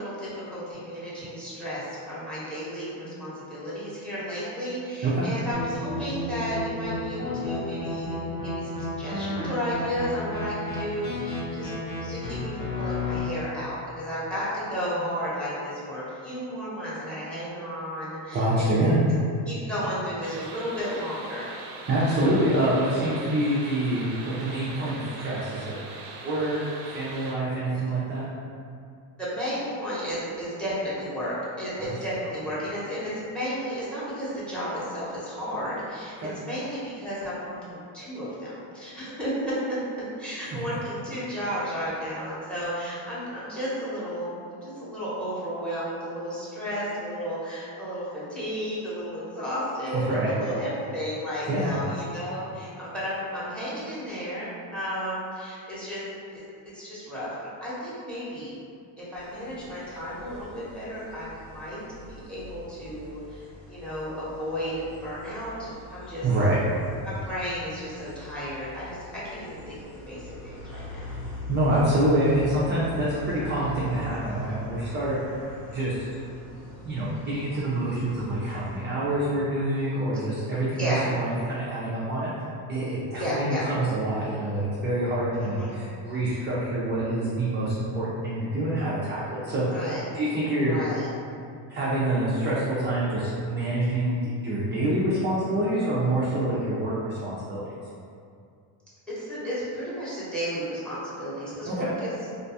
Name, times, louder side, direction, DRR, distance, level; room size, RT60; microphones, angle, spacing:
voice 1, 0.0-11.7 12.0-19.0 19.5-21.5 29.2-56.0 56.3-56.4 56.7-58.6 59.0-61.8 62.1-63.4 63.7-64.7 65.0-66.3 67.0-71.0 75.7-75.8 80.8-81.1 83.2-83.7 85.4-85.7 89.7-90.0 90.6-91.1 99.1-102.1, equal, ahead, -9 dB, 0.7 m, -33 dB
sound 1, 5.5-13.2, left 2 dB, 60° left, 0.8 m, -32 dB
voice 2, 18.3-19.0 21.9-25.8 26.2-26.6 26.9-28.3 31.8-31.9 36.2-36.3 49.9-50.3 51.5-51.8 66.2-66.6 71.5-75.2 75.7-76.0 76.8-82.3 82.7-89.7 90.1-90.8 91.7-94.2 94.4-97.6 101.8-101.9, right 1 dB, 25° right, -9 dB, 0.3 m, -26 dB
sound 2, 20.2-27.3, right 3 dB, 85° right, 0.6 m, -41 dB
sound 3, 59.1-78.8, equal, 80° left, 1.2 m, -42 dB
2.4 x 2.2 x 2.7 m, 2.4 s
cardioid pair, 120°, 47 cm